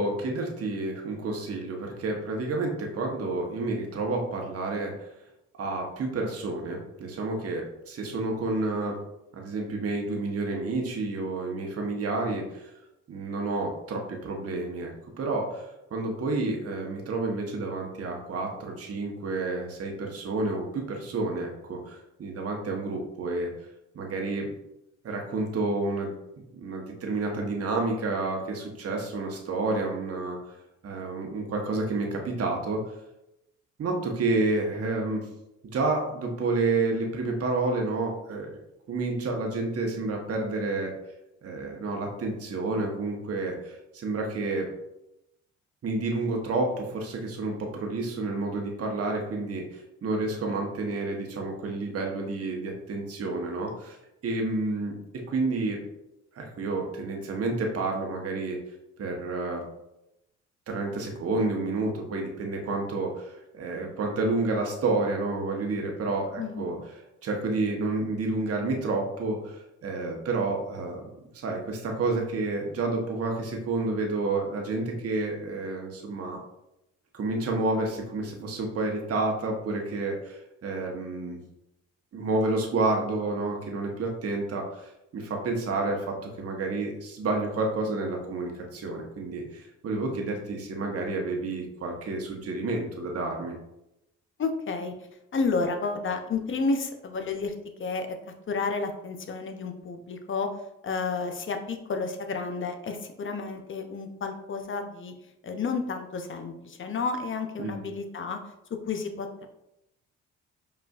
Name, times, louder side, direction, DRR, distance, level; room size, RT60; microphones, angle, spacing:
voice 1, 0.0-5.1 5.6-9.0 9.3-12.7 13.1-23.5 23.9-24.5 25.0-26.1 26.5-30.4 30.8-32.8 33.8-35.3 35.7-40.9 41.4-44.7 45.8-54.0 54.2-55.0 55.3-55.8 56.3-58.6 59.0-59.6 60.7-66.8 67.2-71.1 71.3-76.4 77.1-81.4 82.1-93.6 107.6-107.8, right 3 dB, 45° right, 1 dB, 0.9 m, -30 dB
voice 2, 66.4-66.8 94.4-94.9 95.3-97.5 97.8-98.1 98.5-100.5 100.8-105.1 105.4-108.4 108.9-109.5, left 4 dB, 35° left, 6 dB, 0.6 m, -31 dB
5.0 x 2.4 x 2.4 m, 0.87 s
hypercardioid pair, 50°, 35 cm